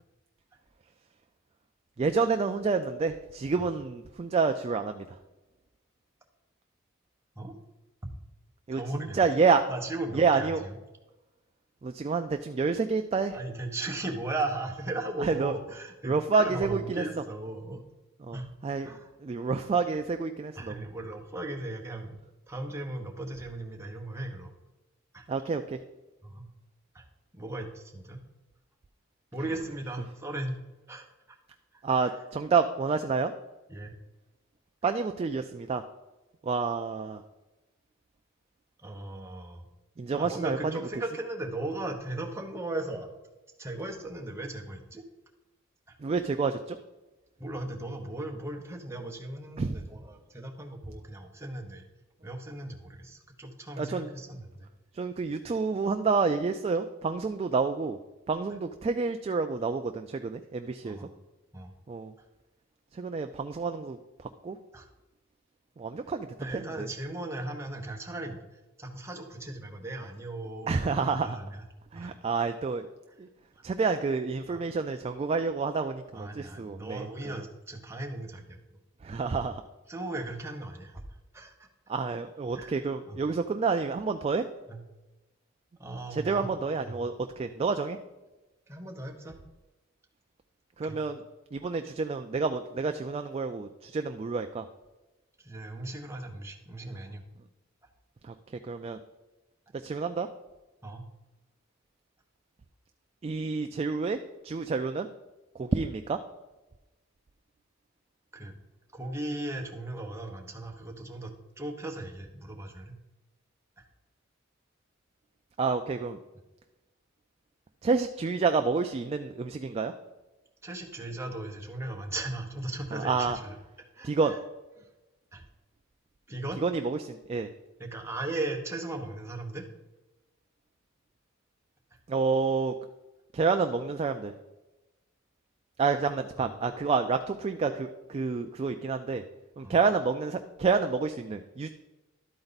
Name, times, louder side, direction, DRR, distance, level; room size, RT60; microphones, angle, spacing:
voice 1, 2.0-5.1 8.7-9.6 10.1-10.6 11.8-13.4 15.2-15.5 16.0-17.0 18.2-18.4 18.6-18.9 19.2-20.8 25.3-25.8 31.8-33.3 34.8-35.8 36.4-37.2 40.0-40.8 46.0-46.8 49.6-49.8 53.8-54.1 54.9-58.0 58.3-61.0 61.9-62.1 62.9-64.6 65.8-66.9 70.7-71.4 71.9-72.9 73.2-73.3 73.6-77.3 79.0-79.6 81.9-84.4 86.1-88.0 90.8-91.2 91.5-94.7 98.2-98.3 98.6-99.0 99.7-100.3 103.2-104.2 104.4-105.1 105.6-106.2 115.6-116.2 117.8-119.9 122.9-123.4 124.0-124.3 126.6-127.5 132.1-132.7 133.3-134.3 135.8-139.2 139.6-141.7, right 4 dB, 30° right, 7 dB, 0.3 m, -28 dB
voice 2, 8.7-9.2 9.7-10.5 13.3-17.8 18.3-18.5 18.8-19.1 20.6-22.2 22.5-24.5 25.1-25.2 26.2-26.5 26.9-27.0 27.3-28.2 29.3-30.6 30.9-31.0 31.7-32.1 33.7-34.0 38.8-39.7 40.2-43.1 43.6-45.0 47.4-51.8 52.2-54.7 60.8-61.2 61.5-61.7 64.7-64.9 66.4-68.4 68.8-71.6 71.9-72.1 74.5-74.6 76.1-78.8 79.9-81.0 81.3-81.7 82.6-82.8 83.1-83.2 84.7-84.8 85.8-86.5 86.8-87.0 88.7-89.4 90.8-91.0 95.4-97.2 100.8-101.1 108.3-108.5 108.9-113.0 113.8-113.9 120.6-123.5 123.9-124.4 124.8-124.9 125.3-125.4 126.3-126.6 127.8-129.6 136.4-136.5 139.6-139.8, right 2 dB, 15° right, 1 dB, 0.9 m, -37 dB
12.0 x 4.4 x 4.0 m, 1.1 s
head